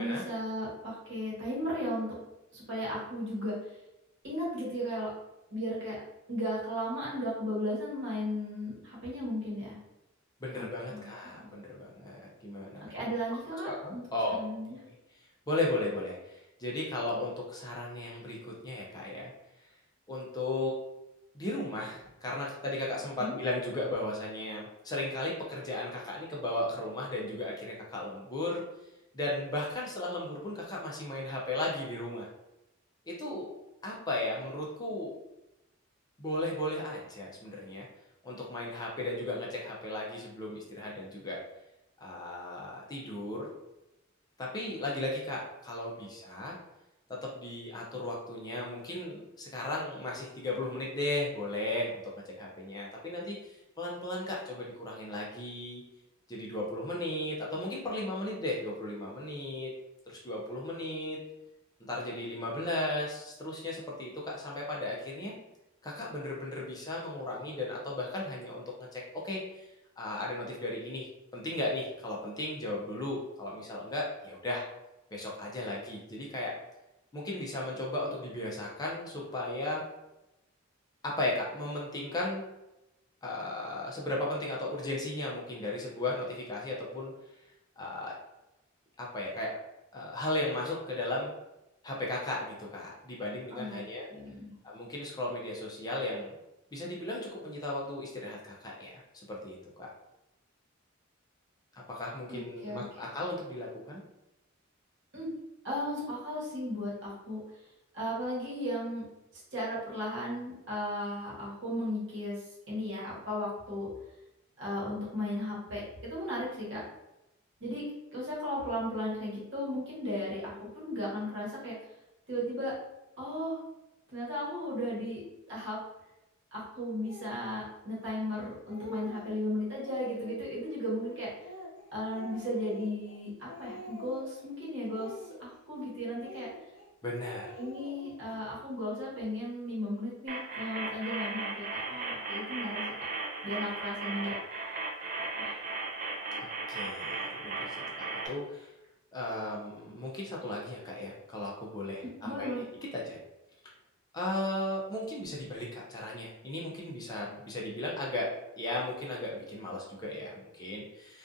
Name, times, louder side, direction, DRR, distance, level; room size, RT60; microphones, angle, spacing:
voice 1, 0.0-2.2 2.5-3.8 4.2-5.1 5.5-6.0 6.3-9.8 10.6-11.5 12.9-14.0 14.3-14.8 23.2-23.4 93.5-93.8 94.1-94.5 102.3-103.0 105.1-105.3 105.6-107.4 107.9-109.0 109.3-113.9 114.6-116.8 117.6-117.8 118.1-121.8 122.3-122.7 123.2-123.6 124.1-125.2 125.5-125.8 126.5-131.3 131.9-135.1 135.4-136.5 137.6-142.8 143.4-144.4 145.4-145.5 152.2-152.6, equal, 65° right, -6 dB, 1.1 m, -35 dB
voice 2, 10.4-12.9 13.6-14.4 15.1-19.3 19.6-19.7 20.1-20.7 21.3-28.6 29.1-32.3 33.1-33.5 33.8-35.2 36.2-37.9 38.2-41.4 42.0-43.5 44.4-46.6 47.1-51.9 52.3-55.8 56.3-59.7 60.1-61.2 61.8-65.3 65.8-69.7 70.0-74.7 75.1-76.5 77.1-79.8 81.0-82.4 83.2-87.1 87.8-88.1 89.0-89.6 89.9-91.3 91.8-94.1 94.6-96.4 96.7-99.9 101.7-104.0 137.0-137.5 146.4-148.7 149.1-152.5 152.9-153.2 154.1-158.3 158.6-161.2, left 1 dB, 20° left, -3 dB, 0.4 m, -36 dB
Speech, 127.0-127.4 128.1-128.2 128.5-129.4 129.8-130.4 130.9-133.2 133.5-134.4 134.9-135.8 136.2-136.9 137.2-138.4, left 1 dB, 85° left, 0.5 m, -46 dB
sound 1, 140.3-148.3, right 3 dB, 40° right, 0.4 m, -36 dB
2.4 x 2.3 x 2.5 m, 0.93 s
head